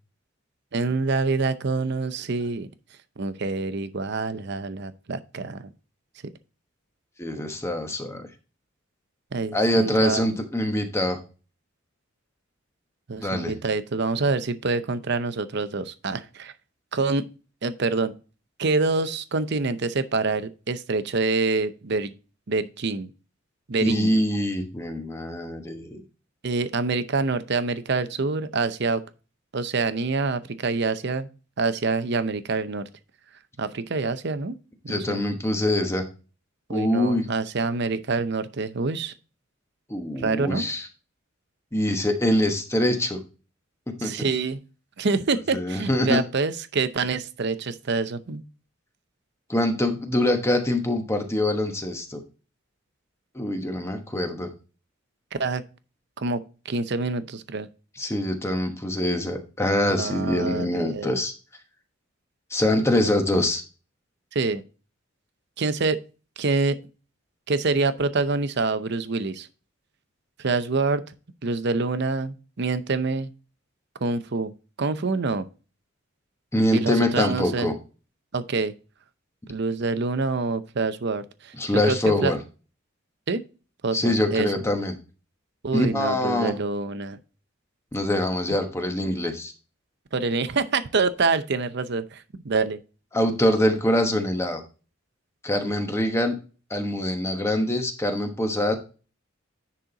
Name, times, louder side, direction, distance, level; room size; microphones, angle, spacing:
voice 1, 0.7-2.7 3.2-5.7 9.3-10.3 13.1-16.5 16.9-17.3 17.6-18.1 18.6-22.1 22.5-23.1 23.7-24.1 26.4-29.0 29.5-31.3 31.6-32.9 33.6-34.6 34.8-35.2 36.7-39.1 40.2-40.6 44.0-44.6 45.0-48.4 55.4-55.6 56.2-57.7 59.9-61.2 64.3-64.6 65.6-66.0 66.4-66.8 67.5-69.5 70.4-71.0 71.4-73.3 74.0-74.5 74.8-75.5 76.7-77.7 78.3-78.7 79.5-81.5 81.9-82.0 82.2-82.3 83.3-83.4 83.8-84.5 85.6-87.2 90.1-92.8, right 3 dB, 55° right, 0.7 m, -26 dB
voice 2, 7.2-8.3 9.5-11.2 13.2-13.5 23.8-26.0 34.9-36.0 36.7-37.3 39.9-40.9 41.7-43.2 44.0-44.1 45.5-46.2 49.5-52.2 53.3-54.5 58.0-61.3 62.5-63.6 76.5-77.7 81.6-82.4 83.9-85.0 85.7-86.5 87.9-89.5 93.1-94.6 95.4-96.4 96.7-98.8, left 1 dB, 15° left, 1.1 m, -24 dB
10.0 x 4.4 x 3.9 m
head